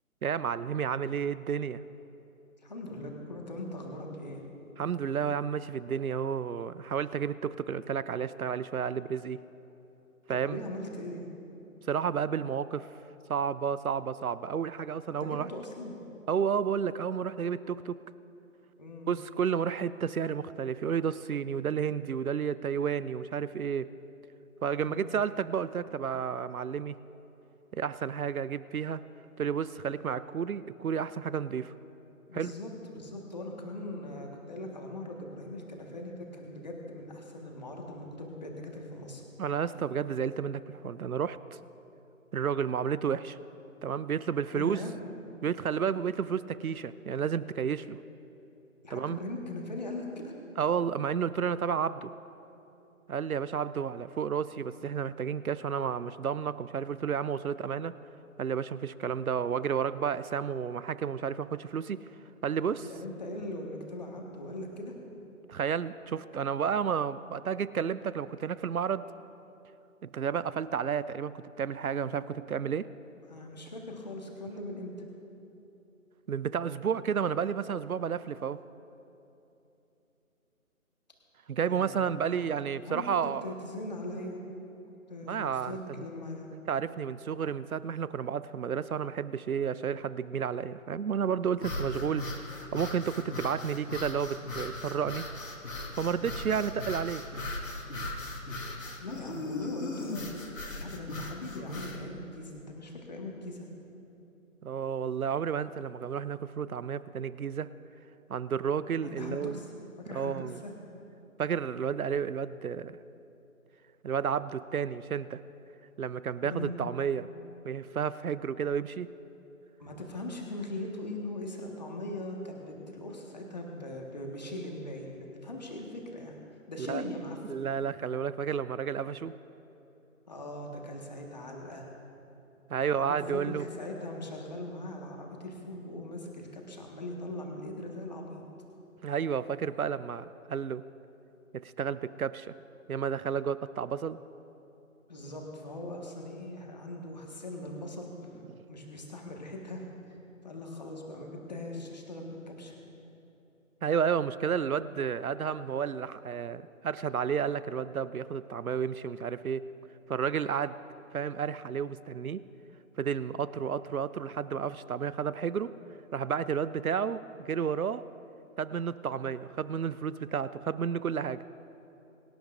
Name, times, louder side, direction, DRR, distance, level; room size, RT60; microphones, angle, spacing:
voice 1, 0.2-1.8 4.8-9.4 10.3-10.6 11.8-12.9 13.3-15.5 16.3-18.0 19.1-23.9 24.6-27.0 27.7-29.0 29.4-31.7 32.3-32.5 39.4-41.4 42.3-43.4 43.8-44.8 45.4-48.0 48.9-49.2 50.6-52.1 53.1-57.9 58.4-62.0 62.4-62.9 65.5-69.1 70.0-72.9 76.3-78.6 81.5-83.4 85.3-85.8 86.7-95.2 95.9-97.2 104.6-107.7 108.3-109.6 110.1-110.6 111.4-113.0 114.0-115.4 116.0-117.3 117.6-119.1 126.8-127.0 127.5-129.3 132.7-133.6 139.0-140.8 141.5-142.5 142.9-144.2 153.8-159.7 160.1-160.8 161.1-162.4 163.0-165.7 166.1-168.0 168.6-171.4, right 7 dB, 80° right, 16 dB, 0.7 m, -31 dB
voice 2, 2.6-4.4 10.3-11.2 15.2-15.9 18.8-19.1 24.8-25.2 32.3-39.2 44.5-44.9 48.8-50.3 62.8-64.9 73.3-74.9 81.6-82.5 82.9-84.4 85.1-86.5 99.0-100.3 100.7-103.7 109.0-109.6 110.0-110.7 116.4-116.8 119.8-126.4 126.7-127.4 130.3-131.8 132.9-138.4 145.1-148.4 148.7-149.8 150.4-152.8, left 1 dB, 30° left, 0 dB, 1.6 m, -40 dB
sound 1, 91.5-102.0, left 2 dB, 65° left, 2.4 m, -38 dB
24.0 x 12.0 x 2.6 m, 2.9 s
hypercardioid pair, 180°, 42 cm